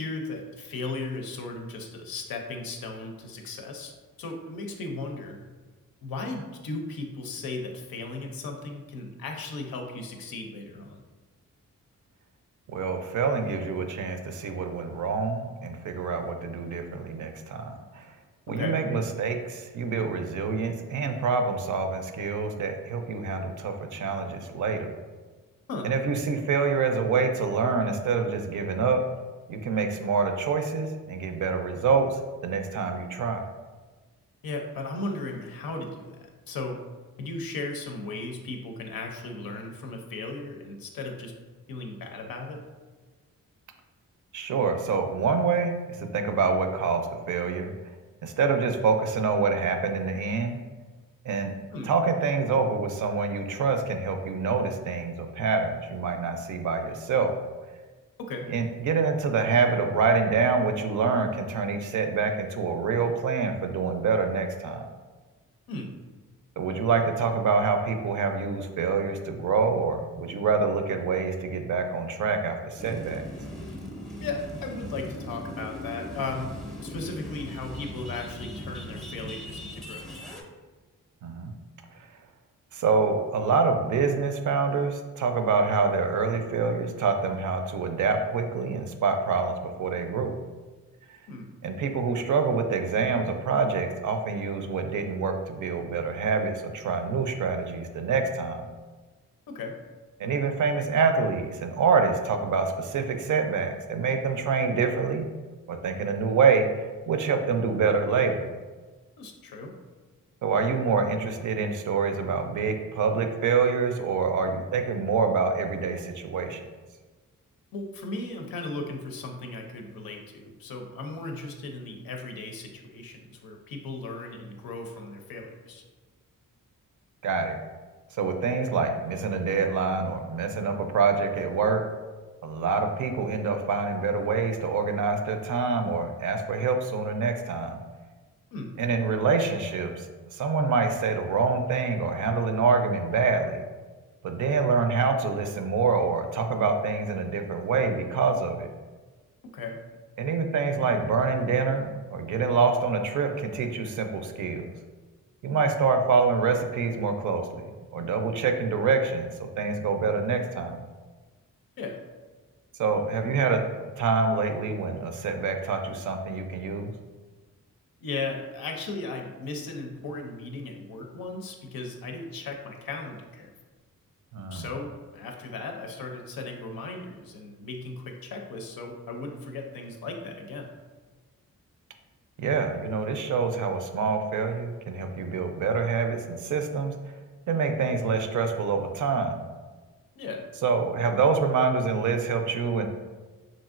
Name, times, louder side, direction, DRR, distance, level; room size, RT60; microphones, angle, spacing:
voice 1, 0.0-3.9 4.2-5.4 6.0-11.0 18.6-18.8 25.7-25.9 34.4-36.8 37.2-41.3 41.7-42.6 51.7-51.9 58.2-58.5 65.7-65.9 74.2-80.1 91.3-91.5 99.5-99.8 109.2-109.7 117.7-125.8 138.5-138.8 149.5-149.8 161.8-162.0 168.0-173.5 174.5-180.7 190.2-190.5, left 3 dB, 80° left, 2 dB, 0.5 m, -36 dB
voice 2, 12.7-18.1 18.5-24.9 25.8-29.0 29.5-33.4 44.3-47.7 48.2-50.6 51.3-51.5 51.9-57.3 58.5-64.9 66.6-73.2 81.2-81.5 82.7-90.3 91.6-98.7 100.2-105.3 105.7-106.7 107.1-108.4 110.4-116.6 127.2-127.6 128.2-131.8 132.4-137.8 138.8-140.1 140.3-143.6 144.2-148.7 150.2-154.7 155.4-160.8 162.8-166.9 174.3-174.7 182.4-186.9 187.5-189.4 190.6-192.9, right 5 dB, 60° right, 6 dB, 0.5 m, -26 dB
sound 1, 72.8-80.4, equal, ahead, 0.5 m, -39 dB
3.0 x 2.5 x 2.4 m, 1.3 s
cardioid pair, 45°, 35 cm